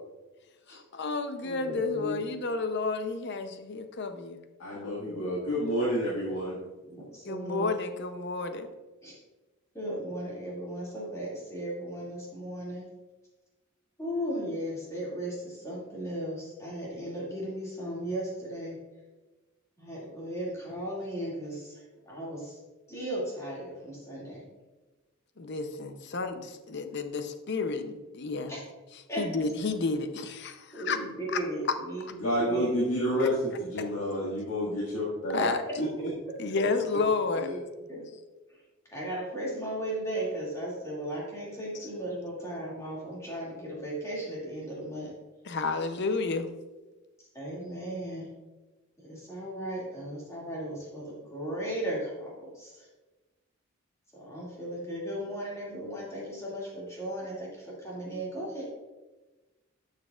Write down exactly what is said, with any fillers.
Oh, goodness. Well, you know the Lord, he has you. He'll cover you. I know he will. Good morning, everyone. Good morning. Good morning. Good morning, everyone. So glad to see everyone this morning. Oh, yes, that rest is something else. I had to end up getting me some yesterday. I had to go ahead and call in because I was still tired from Sunday. Listen, son, the, the, the spirit, yeah, he did, he did it. He did it. He God did gonna it. give you the rest, Sister Jamila. You gonna get your rest. Yes, Lord. I gotta press my way today because I said, well, I can't take too much more time off. I'm trying to get a vacation at the end of the month. Hallelujah. Amen. It's all right, though. It's all right. It was for the greater cause. So I'm feeling good. Good morning, everyone. Thank you so much for joining. Thank you for coming in. Go ahead.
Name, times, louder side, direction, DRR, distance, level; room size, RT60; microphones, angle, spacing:
voice 1, 0.7-4.4 4.8-5.2 7.3-8.7 25.4-28.5 29.2-31.0 31.3-31.4 33.2-33.3 35.3-35.6 36.4-37.5 45.5-46.5, left 4 dB, 50° left, 8 dB, 0.7 m, -31 dB
voice 2, 1.4-2.3 6.8-7.7 9.0-9.2 9.7-12.8 14.0-18.8 19.8-22.6 22.9-24.4 28.5-28.6 29.1-29.3 30.7-32.8 35.3-35.6 36.6-36.7 37.4-37.6 37.9-38.0 38.5-38.6 38.9-45.1 47.2-48.3 49.0-52.9 54.1-58.6, right 1 dB, 15° left, -6 dB, 2.3 m, -36 dB
voice 3, 4.6-6.6 32.2-35.4 35.8-36.1 37.3-37.6, equal, 85° left, -7 dB, 1.9 m, -29 dB
12.0 x 6.6 x 2.4 m, 1.2 s
head